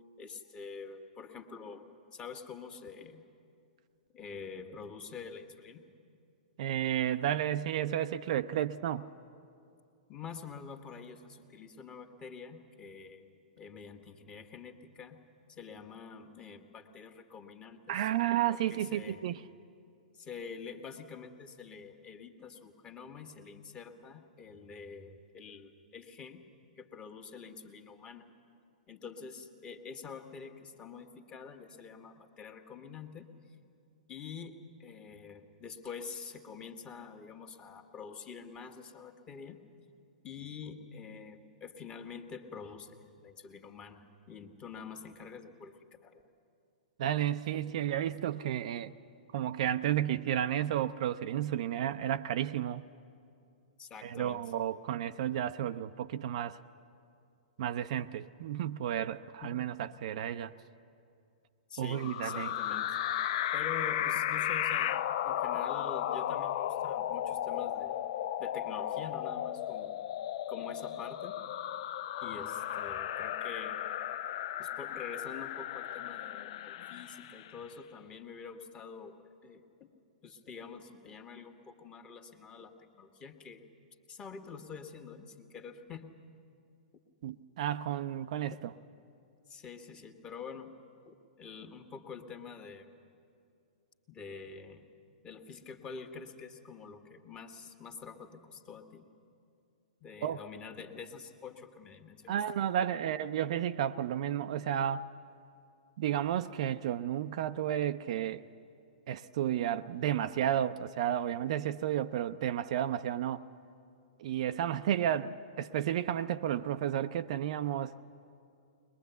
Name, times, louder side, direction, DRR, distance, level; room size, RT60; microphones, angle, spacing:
voice 1, 0.2-1.8 2.1-3.2 4.1-5.8 10.1-13.2 13.6-15.2 15.5-18.1 18.5-19.2 20.1-26.4 26.8-28.2 28.9-33.3 34.1-39.6 40.2-46.2 53.8-54.4 59.4-59.6 61.7-63.0 63.5-68.0 68.4-70.0 70.5-71.4 72.2-73.8 74.6-79.9 80.2-83.6 84.1-86.1 89.5-90.7 91.0-92.9 94.1-94.8 95.2-99.1 100.0-102.4, left 5 dB, 25° left, 5 dB, 1.6 m, -46 dB
voice 2, 6.6-9.1 17.9-19.4 47.0-48.9 49.3-52.8 54.0-56.6 57.6-60.5 61.8-62.5 87.2-88.7 100.2-100.4 102.3-105.0 106.0-108.4 109.1-113.4 114.2-117.9, right 11 dB, 50° right, 11 dB, 0.5 m, -32 dB
sound 1, 61.9-77.6, left 11 dB, 50° left, 0.5 m, -35 dB
21.5 x 21.5 x 8.1 m, 2.5 s
figure-of-eight pair, 110°, 4 cm